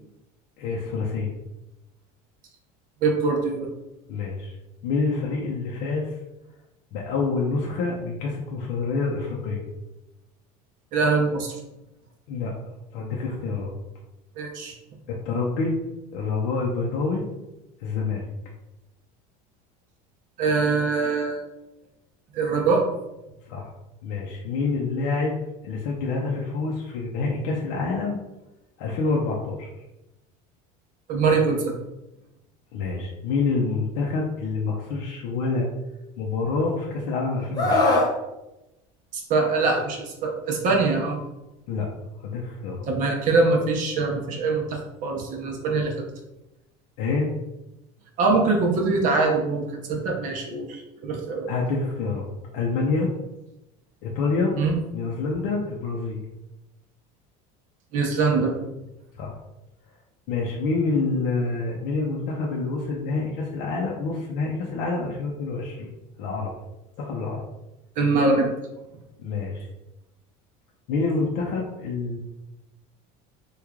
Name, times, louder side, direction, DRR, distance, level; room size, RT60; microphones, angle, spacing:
voice 1, 0.6-1.3 4.1-4.5 4.8-6.1 6.9-9.7 12.3-12.5 12.9-13.7 15.2-15.7 16.1-17.2 17.8-18.3 23.5-23.7 24.0-25.4 25.6-28.2 28.8-29.7 32.7-35.7 36.2-38.0 41.7-41.9 42.2-42.9 47.0-47.3 51.5-53.1 54.0-54.5 54.9-56.2 59.2-59.4 60.3-65.9 66.2-66.5 67.0-67.4 69.2-69.6 70.9-72.2, left 3 dB, 65° left, -2 dB, 0.6 m, -27 dB
voice 2, 3.0-3.7 10.9-11.5 14.4-14.7 20.4-21.4 22.3-22.9 31.1-31.7 39.1-41.2 42.9-46.1 48.2-51.5 54.6-54.8 57.9-58.5 68.0-68.5, right 3 dB, 45° right, 1 dB, 0.7 m, -23 dB
Screaming, 37.6-38.1 39.6-39.8, left 2 dB, 20° left, 0.5 m, -21 dB
3.1 x 2.3 x 3.5 m, 0.97 s
cardioid pair, 145°, 18 cm